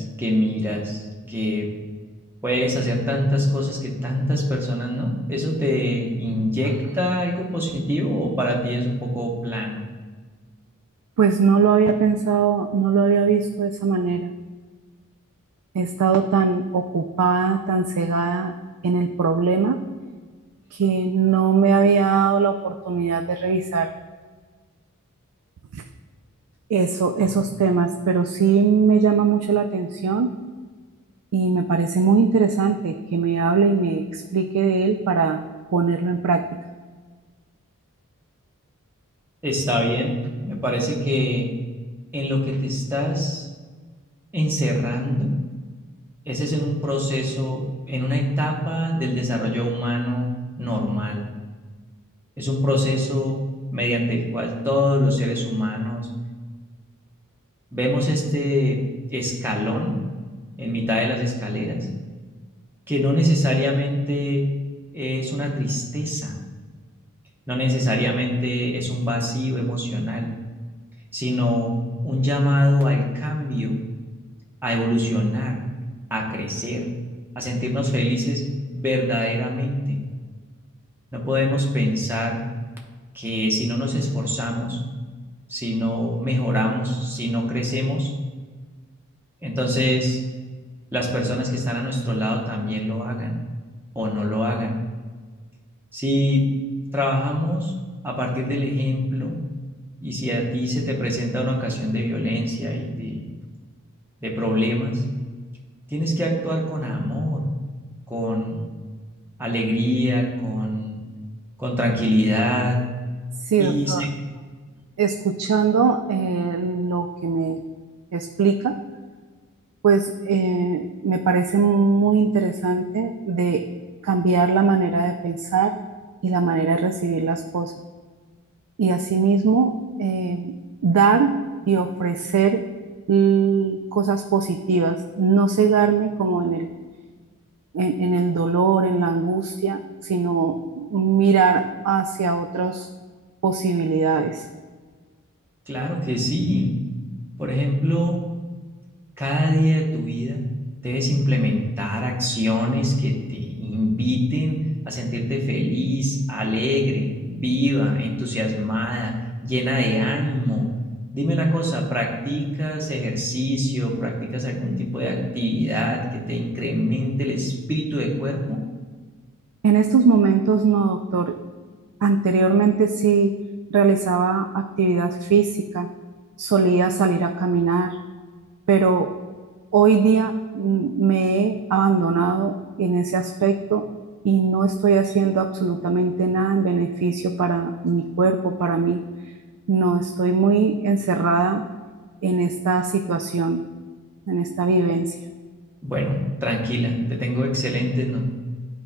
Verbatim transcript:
qué miras, que puedes hacer tantas cosas que tantas personas no. ¿Eso te inyecta algo positivo o para ti es un poco plano? Pues no lo había pensado, no lo había visto de esa manera. He estado tan ocupada, tan cegada en el problema que no me había dado la oportunidad de revisar eso, esos temas, pero sí me llama mucho la atención y me parece muy interesante que me hable y me explique de él para ponerlo en práctica. Está bien, me parece que en lo que te estás encerrando, ese es en un proceso, en una etapa del desarrollo humano normal. Es un proceso mediante el cual todos los seres humanos vemos este escalón en mitad de las escaleras, que no necesariamente es una tristeza, no necesariamente es un vacío emocional, sino un llamado al cambio, a evolucionar, a crecer, a sentirnos felices verdaderamente. No podemos pensar que si no nos esforzamos, si no mejoramos, si no crecemos, entonces las personas que están a nuestro lado también lo hagan o no lo hagan. Si trabajamos a partir del ejemplo y si a ti se te presenta una ocasión de violencia y de, de problemas, tienes que actuar con amor, con alegría, con, con tranquilidad. Sí, y doctor. Se... Escuchando eh, lo que me explica, pues eh, me parece muy interesante de cambiar la manera de pensar y la manera de recibir las cosas. Y asimismo, eh, dar y ofrecer cosas positivas, no cegarme como en el, en, en el dolor, en la angustia, sino mirar hacia otras posibilidades. Claro que sí. Por ejemplo, cada día de tu vida debes implementar acciones que te inviten a sentirte feliz, alegre, viva, entusiasmada, llena de ánimo. Dime una cosa, ¿practicas ejercicio, practicas algún tipo de actividad que te incremente el espíritu de cuerpo? En estos momentos no, doctor. Anteriormente sí realizaba actividad física, solía salir a caminar, pero hoy día me he abandonado en ese aspecto y no estoy haciendo absolutamente nada en beneficio para mi cuerpo, para mí. No, estoy muy encerrada en esta situación, en esta vivencia. Bueno, tranquila, te tengo excelentes noticias.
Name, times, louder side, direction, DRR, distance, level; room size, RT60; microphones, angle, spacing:
voice 1, 0.0-1.7 2.4-9.9 39.4-40.2 40.4-41.5 42.1-43.5 44.3-45.3 46.3-50.3 50.6-51.3 52.4-53.4 53.7-56.1 57.7-58.8 59.1-60.0 60.6-61.9 62.9-64.5 64.9-66.4 67.5-70.3 71.1-71.7 72.0-73.8 74.6-75.6 76.1-76.9 77.3-78.4 78.7-80.0 81.1-82.4 83.1-84.8 85.5-88.1 89.4-90.2 90.9-93.4 93.9-94.8 95.9-96.5 96.9-97.7 98.0-99.4 100.0-103.3 104.2-105.0 105.9-107.5 108.1-108.6 109.4-111.0 111.6-112.8 113.6-114.1 145.7-146.7 147.4-148.2 149.2-150.4 150.8-154.6 154.8-159.1 159.4-160.7 161.1-168.6 195.8-198.3, equal, 10° right, -1 dB, 1.0 m, -24 dB
voice 2, 11.2-14.3 15.7-18.5 18.8-19.8 20.7-23.9 25.7-25.8 26.7-30.3 31.3-35.4 35.7-36.4 113.4-114.0 115.0-117.6 118.1-118.7 119.8-123.6 124.0-125.7 126.2-127.7 128.8-130.6 130.8-131.3 131.7-132.6 133.1-136.7 137.7-142.9 143.4-144.4 169.6-171.3 172.0-173.3 173.7-175.5 175.7-175.9 176.4-178.0 178.7-179.1 179.7-182.5 182.8-183.8 184.2-189.0 189.7-191.6 192.2-193.6 194.3-195.1, right 5 dB, 90° right, 6 dB, 0.4 m, -20 dB
11.5 x 4.1 x 2.2 m, 1.4 s
head